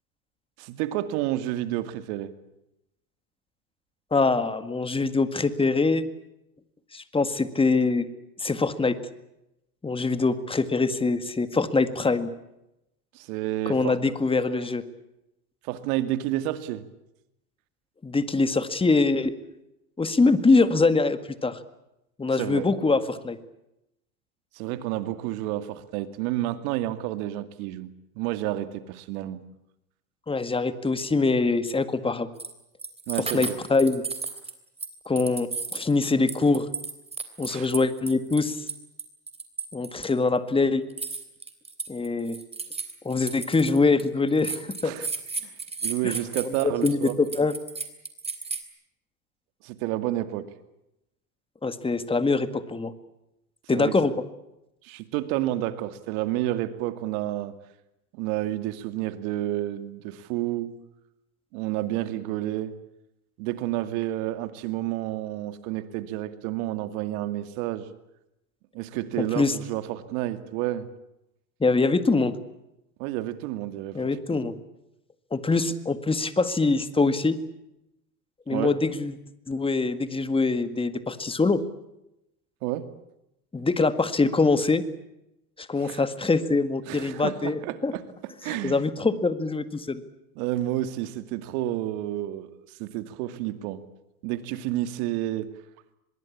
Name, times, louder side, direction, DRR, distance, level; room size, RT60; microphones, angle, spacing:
voice 1, 0.6-2.3 13.1-14.0 14.5-14.7 15.6-16.8 22.3-22.7 24.5-27.9 28.2-29.4 33.1-33.6 37.5-37.7 44.8-45.1 45.4-45.5 45.8-47.2 49.6-50.5 53.7-53.9 54.8-57.5 58.1-60.8 61.5-62.7 63.4-67.9 68.7-70.9 73.0-74.1 78.5-78.8 82.6-82.9 85.8-86.0 86.9-88.0 88.4-88.8 90.4-93.8 94.2-95.5, right 14 dB, 65° right, 11 dB, 2.4 m, -30 dB
voice 2, 4.1-6.0 6.9-8.1 8.4-9.0 9.8-12.3 13.7-14.8 18.0-19.3 20.0-21.6 22.2-23.4 30.3-32.3 33.3-34.0 35.1-36.7 37.4-38.6 39.7-40.9 41.9-42.4 43.1-44.9 46.0-46.1 46.6-47.5 51.6-52.9 53.7-54.1 69.2-69.5 71.6-72.4 73.9-74.6 75.3-77.4 78.5-79.1 79.5-81.6 83.5-84.8 85.6-87.9 88.5-90.0, left 3 dB, 10° left, 12 dB, 1.9 m, -24 dB
sound 1, 32.4-32.5 32.8-34.5 34.8-35.9 36.3-40.1 40.9-44.0 44.4-48.6, right 4 dB, 15° right, 3.3 m, -34 dB
24.5 x 22.0 x 8.7 m, 0.87 s
supercardioid pair, 110°, 46 cm